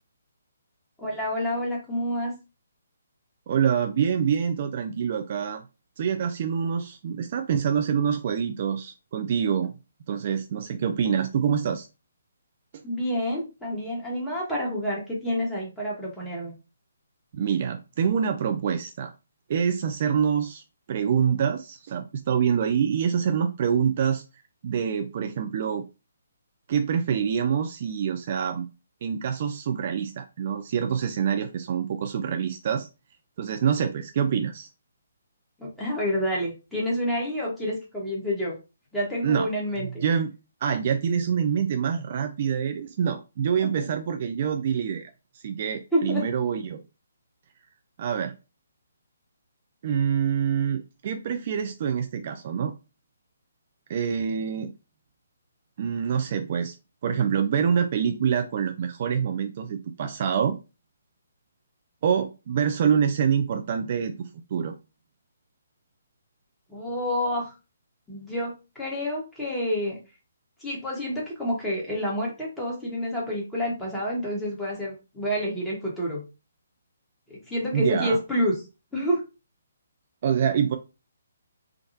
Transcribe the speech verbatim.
Hola, hola, hola, ¿cómo vas? Hola, bien, bien, todo tranquilo acá. Estoy acá haciendo unos, estaba pensando hacer unos jueguitos contigo, entonces no sé qué opinas. ¿Tú cómo estás? Bien, también. Animada para jugar. ¿Qué tienes ahí para proponerme? Mira, tengo una propuesta. Es hacernos preguntas, o sea, he estado viendo ahí, y es hacernos preguntas de, por ejemplo, ¿qué preferiríamos si, o sea, en casos surrealistas, ¿no? Ciertos escenarios que son un poco surrealistas. Entonces, no sé, pues, ¿qué opinas? A ver, dale. ¿Tienes una ahí o quieres que comience yo? Ya tengo una No, en yo... mente. em- Ah, ¿ya tienes una en mente más rápida eres? No, yo voy a empezar porque yo di la idea. Así que primero voy yo. A ver, mm, ¿qué prefieres tú en este caso, no? Eh, mm, no sé, pues, por ejemplo, ver una película con los mejores momentos de tu pasado o ver solo una escena importante de tu futuro. Oh, yo creo que sí, pues siento que como que en la muerte todos tienen esa película del pasado, entonces voy a hacer, voy a elegir el futuro. Siento que ese sí es Ya. plus. O sea, ¿y por...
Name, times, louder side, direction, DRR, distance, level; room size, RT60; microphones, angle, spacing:
voice 1, 1.0-2.3 12.8-16.5 35.6-38.6 38.9-40.0 43.8-43.9 45.9-46.2 66.7-67.5 68.1-70.0 70.6-76.2 77.3-78.5 78.9-79.2, equal, 5° left, -5 dB, 1.3 m, -28 dB
voice 2, 3.5-5.6 6.0-9.7 10.1-11.9 17.3-19.1 19.5-20.6 20.9-24.2 24.6-25.9 26.7-28.7 29.0-32.9 33.4-34.7 39.2-39.5 39.8-40.3 40.6-46.8 48.0-48.3 49.8-52.7 53.9-54.7 55.8-56.7 57.0-60.6 62.0-64.7 77.7-78.2 80.2-80.8, right 7 dB, 45° right, 7 dB, 0.3 m, -26 dB
3.5 x 2.3 x 2.6 m, 0.29 s
hypercardioid pair, 150°, 0 cm